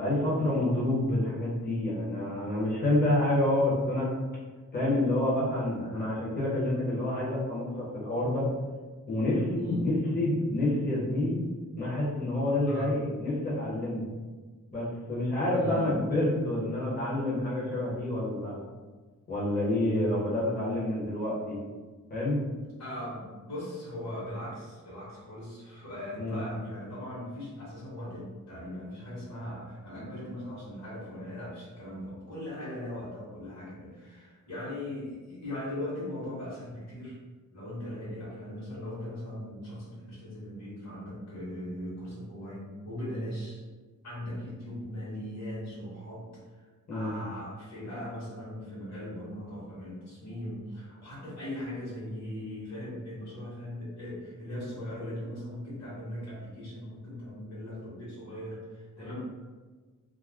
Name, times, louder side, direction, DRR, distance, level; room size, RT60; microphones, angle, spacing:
voice 1, 0.0-4.1 4.7-8.5 9.1-11.4 11.8-14.1 14.7-18.6 19.3-21.6 22.1-22.4 26.2-26.4 46.9-47.1, left 1 dB, 30° left, -7 dB, 0.8 m, -28 dB
voice 2, 15.5-15.9 22.8-37.2 37.5-43.6 44.0-46.2 46.5-59.2, left 1 dB, 55° left, -8 dB, 1.2 m, -39 dB
2.3 x 2.1 x 3.3 m, 1.3 s
wide cardioid pair, 170°, 32 cm